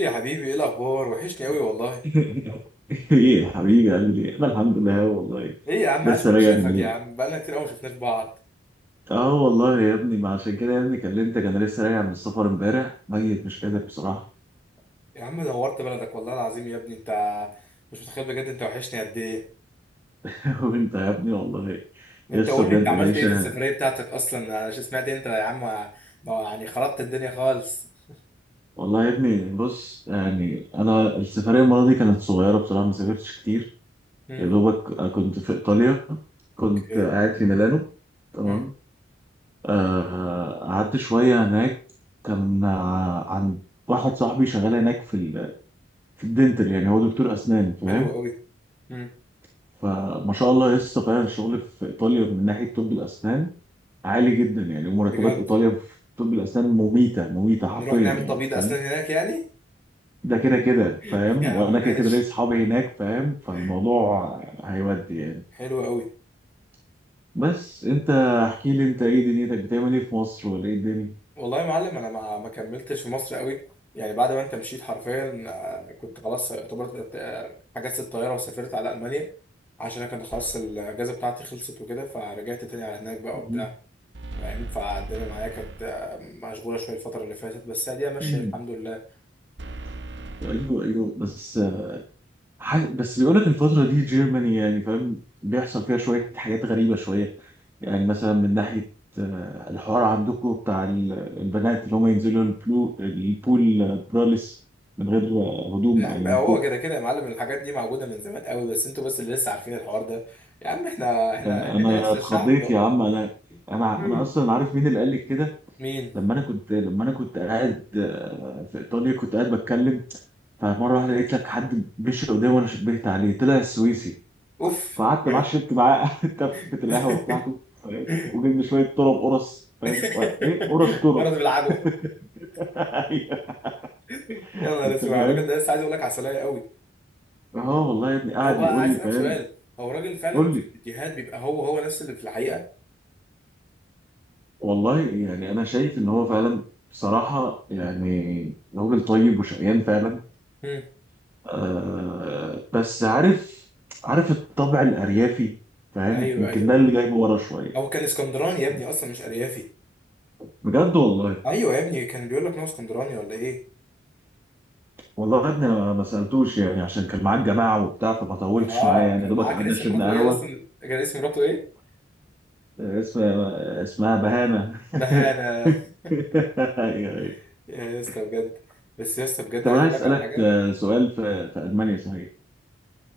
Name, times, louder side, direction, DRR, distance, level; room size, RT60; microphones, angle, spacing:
voice 1, 0.0-2.0 5.7-8.3 15.1-17.5 17.9-19.4 22.3-27.8 34.3-34.5 36.9-37.1 38.4-38.6 47.9-48.3 48.9-49.1 55.1-55.4 57.7-59.4 61.0-62.2 63.5-63.7 65.5-66.1 71.4-73.6 73.9-79.2 79.8-83.7 84.4-89.0 106.0-112.7 114.0-114.2 115.8-116.1 124.6-125.0 125.3-125.4 126.5-127.4 128.1-128.3 129.8-131.8 134.1-136.6 138.4-139.5 139.8-140.5 140.9-142.6 150.6-150.9 156.1-156.7 157.7-159.6 161.4-163.6 168.6-171.6 175.0-175.7 177.7-178.5 179.0-180.5, equal, 10° left, 0 dB, 3.9 m, -28 dB
voice 2, 2.1-2.6 2.9-5.5 6.0-6.9 9.1-14.2 20.2-23.5 28.8-33.6 34.4-36.2 36.6-37.9 38.3-38.7 39.6-41.8 42.2-43.6 43.9-45.5 46.2-48.1 49.8-53.5 54.0-58.8 60.2-65.4 67.3-71.1 83.5-83.6 88.2-88.5 90.4-92.0 92.6-97.5 97.8-98.8 99.1-104.5 105.0-106.6 111.4-113.3 113.7-115.5 116.1-120.2 120.6-124.1 125.0-127.4 127.8-128.0 128.3-131.2 132.4-133.4 133.6-133.7 134.4-135.4 137.5-139.4 140.3-140.6 144.6-146.6 146.9-150.2 151.4-153.6 154.0-155.6 155.9-157.7 160.4-161.4 165.2-170.4 172.8-175.3 175.6-175.7 176.1-177.3 178.1-178.2 179.6-182.3, equal, 10° right, 1 dB, 1.5 m, -22 dB
sound 1, 80.3-80.9 84.1-86.2 89.6-90.7, right 2 dB, 70° right, 1.0 m, -36 dB
13.5 x 11.0 x 4.1 m, 0.35 s
head